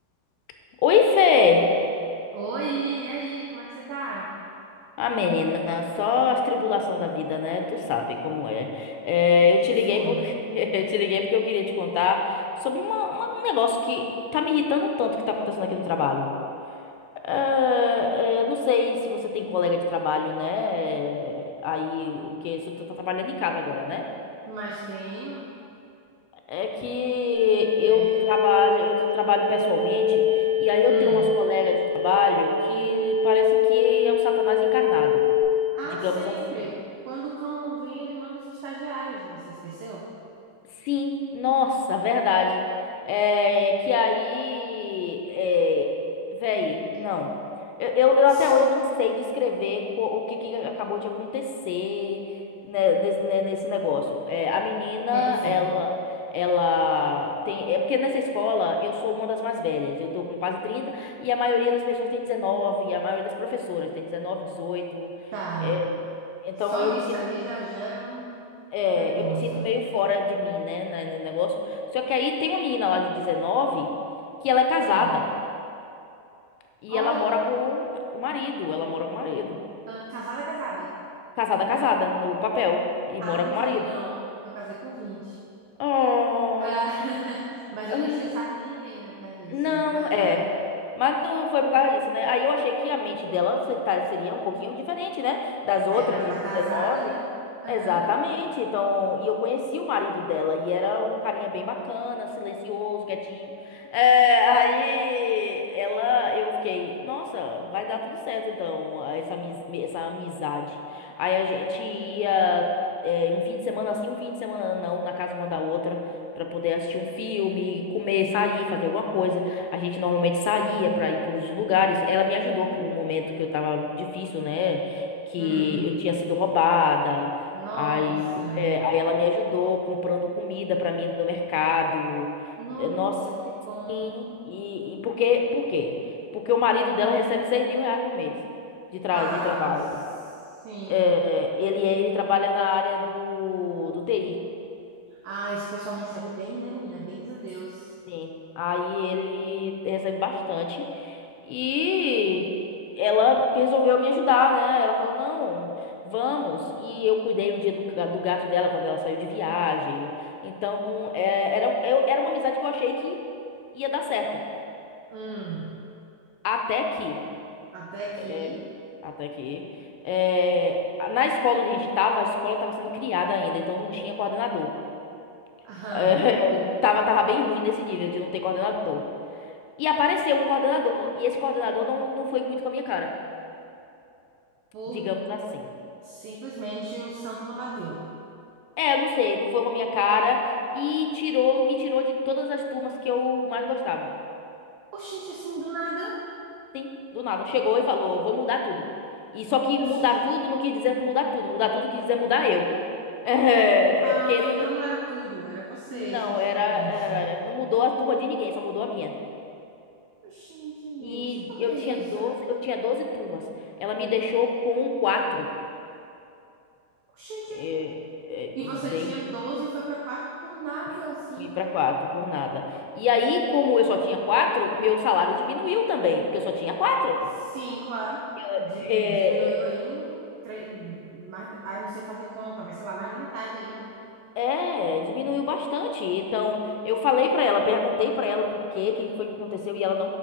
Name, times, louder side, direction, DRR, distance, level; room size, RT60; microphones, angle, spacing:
voice 1, 0.8-1.7 5.0-14.1 14.3-16.3 17.2-24.1 26.5-35.2 36.0-36.3 40.8-42.6 43.0-45.9 46.4-47.3 47.8-52.2 52.6-55.9 56.3-65.1 65.6-65.9 66.5-67.2 68.7-69.2 69.6-73.9 74.4-75.2 76.8-79.6 81.4-83.8 85.8-86.8 87.9-88.3 89.5-90.5 91.0-97.1 97.7-112.7 113.0-116.0 116.4-127.3 127.8-132.3 132.7-133.2 133.9-135.9 136.3-138.4 138.9-139.8 140.9-144.4 148.1-152.5 153.0-155.7 156.0-160.1 160.4-163.2 163.8-164.4 166.4-167.2 168.2-168.5 169.0-169.6 170.1-174.7 175.9-179.0 179.8-183.1 184.9-185.7 188.8-190.5 190.7-194.1 196.7-198.8 199.3-202.7 203.2-204.7 205.9-209.1 211.0-213.4 213.8-215.5 217.6-217.9 218.3-219.1 221.4-222.6 223.0-227.3 228.4-229.6 234.4-240.1, left 5 dB, 85° left, 4 dB, 3.0 m, -25 dB
voice 2, 2.3-4.3 9.4-10.4 24.5-25.5 27.8-28.3 30.8-31.4 35.7-36.8 37.0-40.0 48.3-48.5 55.1-55.8 65.3-66.0 66.6-68.5 68.8-69.8 74.8-75.3 76.9-77.3 79.9-80.9 83.2-85.4 86.6-90.4 95.9-97.2 97.6-98.1 125.4-126.0 127.5-128.9 132.6-134.2 139.1-139.8 140.5-141.1 145.1-147.9 165.1-165.9 167.7-168.6 175.6-176.3 184.7-185.1 186.0-188.1 194.9-196.2 199.8-200.0 204.0-207.4 210.2-212.4 217.1-217.7 218.6-221.6 227.5-228.2 228.6-233.9, right 3 dB, 90° right, -2 dB, 2.0 m, -34 dB
sound 1, 27.3-35.4, left 7 dB, 60° right, 3.6 m, -23 dB
7.5 x 6.8 x 5.5 m, 2.6 s
omnidirectional pair, 5.1 m